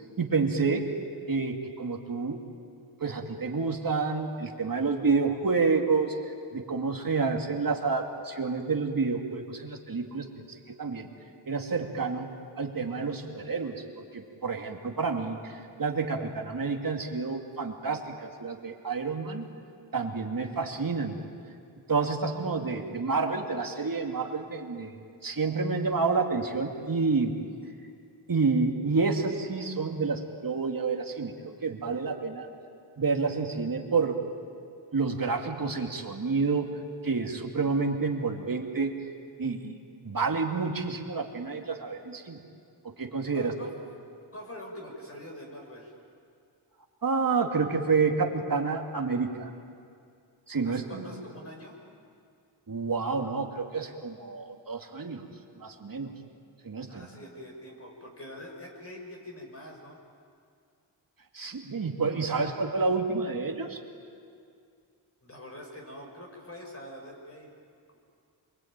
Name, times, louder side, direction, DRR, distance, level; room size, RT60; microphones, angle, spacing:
voice 1, 0.2-0.9 1.3-2.4 3.0-6.1 6.5-11.1 11.4-12.3 12.6-19.5 19.9-21.2 21.9-24.9 25.2-27.3 28.3-32.5 33.0-34.2 34.9-36.7 37.0-38.9 39.4-39.8 40.0-42.4 42.8-43.5 47.0-49.5 50.5-51.1 52.7-55.3 55.6-56.2 56.6-57.1 61.3-63.8, right 4 dB, 45° right, 2 dB, 2.7 m, -29 dB
voice 2, 43.3-43.7 44.3-45.9 50.6-51.8 56.9-60.0 65.2-67.5, left 1 dB, 30° left, 0 dB, 6.4 m, -44 dB
27.5 x 24.0 x 9.1 m, 2.3 s
wide cardioid pair, 105°, 47 cm